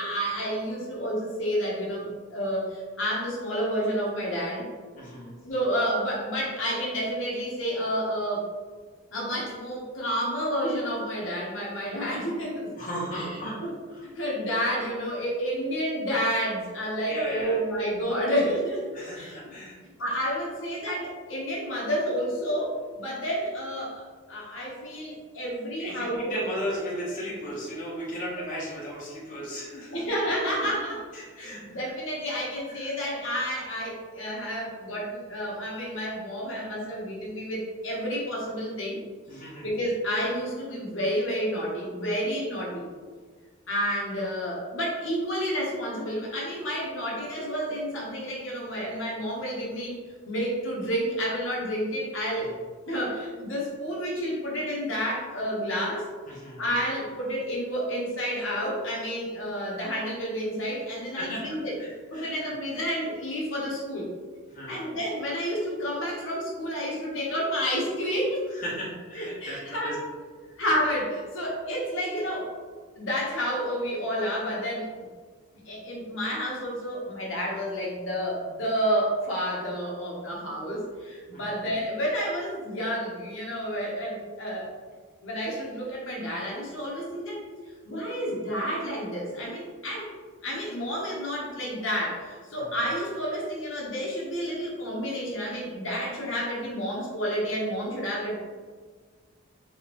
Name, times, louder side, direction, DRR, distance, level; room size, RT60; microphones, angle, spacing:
voice 1, 0.0-4.7 5.4-8.4 9.1-12.7 13.1-13.3 13.6-13.7 14.1-18.8 19.2-19.5 20.0-24.0 24.3-26.4 29.9-31.0 31.4-39.0 39.6-42.9 43.7-50.0 50.3-52.5 52.8-61.7 62.1-64.1 64.7-68.4 69.2-70.0 70.6-72.5 72.9-74.9 75.7-84.7 85.2-87.5 87.8-90.1 90.4-98.3, equal, 75° left, -4 dB, 1.0 m, -30 dB
voice 2, 5.0-5.4 12.8-14.1 17.1-17.6 18.9-19.8 25.8-30.0 30.6-30.8 31.1-31.9 32.7-32.9 39.3-39.7 56.3-56.6 61.1-62.8 64.5-64.8 68.5-70.0 70.5-70.6 81.3-81.5 92.6-92.7, equal, 40° left, -6 dB, 0.9 m, -36 dB
3.5 x 3.1 x 3.0 m, 1.5 s
head